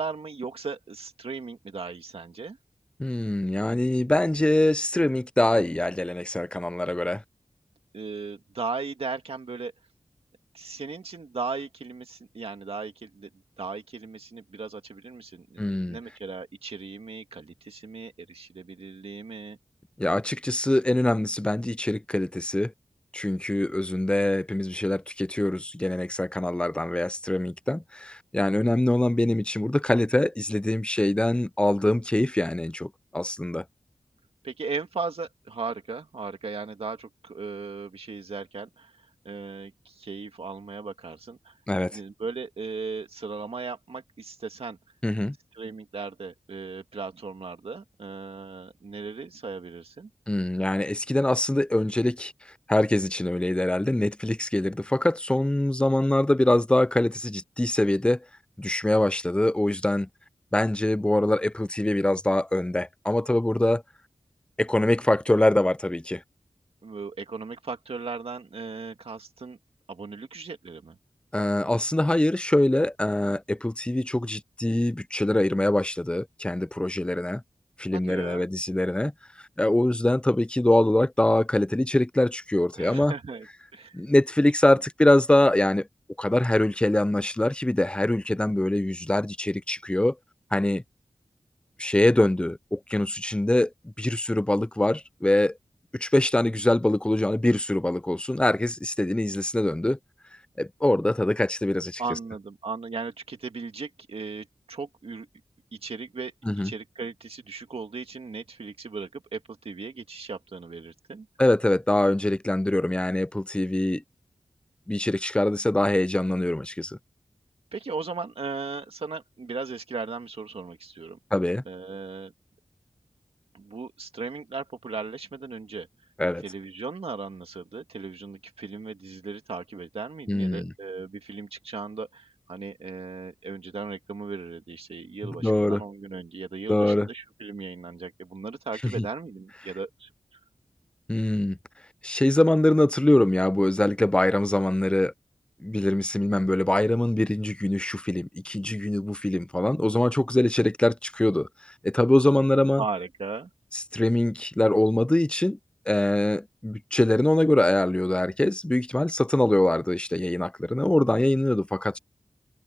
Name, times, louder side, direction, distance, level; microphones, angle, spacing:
voice 1, 0.0-2.6 7.9-9.7 10.5-13.3 13.6-19.6 34.4-41.6 41.9-44.8 45.5-50.1 66.8-69.6 69.9-71.0 77.9-78.5 82.8-83.5 83.7-84.0 102.0-105.3 105.7-111.3 117.7-121.2 121.7-122.3 123.5-125.9 126.4-140.4 152.8-153.5, right 4 dB, 75° right, 1.9 m, -37 dB
voice 2, 3.0-7.2 15.6-16.0 20.0-22.7 23.1-33.6 41.7-42.0 45.0-45.3 50.3-52.3 52.7-58.2 58.6-60.1 60.5-63.8 64.6-66.2 71.3-77.4 77.8-79.1 79.6-83.1 83.9-85.9 86.2-90.2 90.5-90.8 91.8-95.5 95.9-100.0 100.6-102.0 106.5-106.7 111.4-114.0 114.9-117.0 121.3-121.6 126.2-126.4 130.3-130.7 135.4-135.8 136.7-137.1 138.8-139.1 141.1-141.6 142.0-145.1 145.6-151.5 151.8-152.8 153.7-155.6 155.9-162.0, left 1 dB, 10° left, 0.5 m, -23 dB
wide cardioid pair, 80°, 10 cm